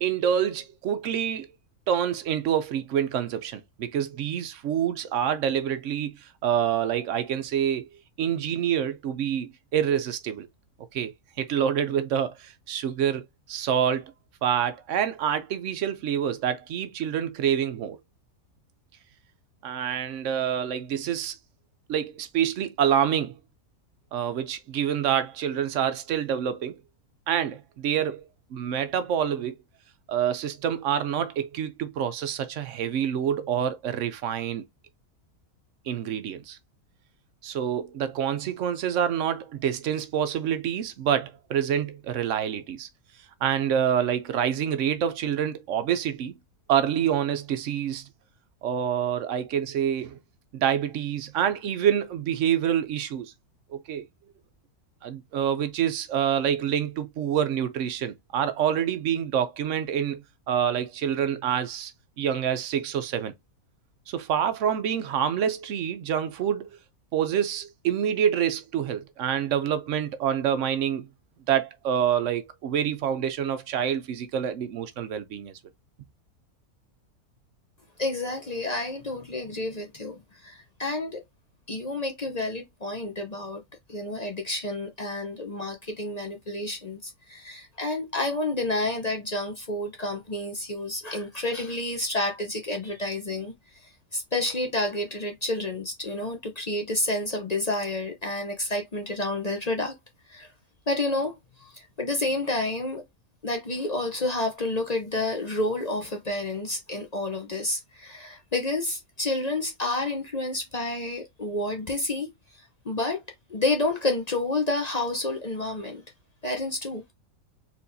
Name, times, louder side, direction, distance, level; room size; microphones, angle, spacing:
voice 1, 0.0-1.5 1.9-7.9 8.2-10.5 10.9-11.1 11.4-14.1 14.4-18.0 19.6-21.4 21.9-23.3 24.1-26.8 27.3-28.2 28.5-29.6 30.1-34.6 35.9-36.6 37.4-42.9 43.4-46.3 46.7-48.1 48.6-50.2 50.5-53.3 53.7-54.0 55.0-61.9 62.2-63.3 64.1-66.7 67.1-71.1 71.5-75.5, right 9 dB, 65° right, 0.8 m, -27 dB
voice 2, 78.0-81.2 81.7-83.6 83.9-93.5 94.1-99.9 100.3-100.5 100.9-103.0 103.4-112.3 112.8-113.2 113.5-116.0 116.4-117.0, left 2 dB, 40° left, 0.6 m, -29 dB
4.3 x 3.5 x 2.6 m
omnidirectional pair, 1.5 m